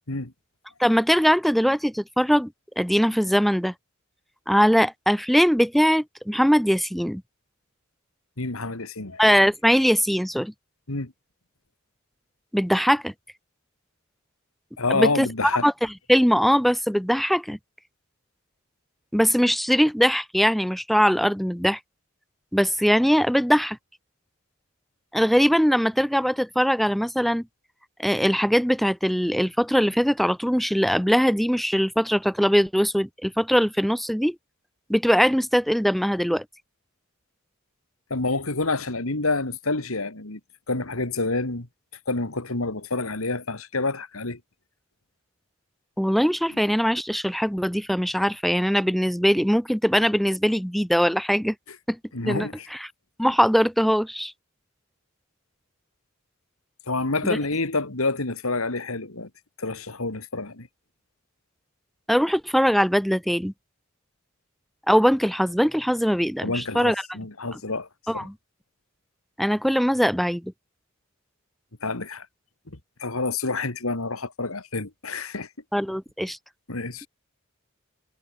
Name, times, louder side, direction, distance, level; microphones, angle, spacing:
voice 1, 0.8-2.5 2.8-3.7 4.5-7.2 9.2-10.5 12.5-13.1 14.9-17.6 19.1-21.8 22.5-23.8 25.1-27.4 28.0-34.3 34.9-36.4 46.0-51.5 51.9-52.0 52.2-52.9 53.2-54.3 57.2-57.4 62.1-63.5 64.9-67.0 67.5-67.6 68.1-68.3 69.4-70.5 75.7-76.4, equal, ahead, 1.6 m, -21 dB
voice 2, 8.4-9.2 10.9-11.1 14.8-15.7 38.1-40.4 40.7-41.7 42.1-44.4 52.1-52.7 56.9-59.3 59.6-60.7 66.4-67.9 68.1-68.3 71.8-72.3 73.0-75.5 76.7-77.1, left 3 dB, 85° left, 2.7 m, -28 dB
head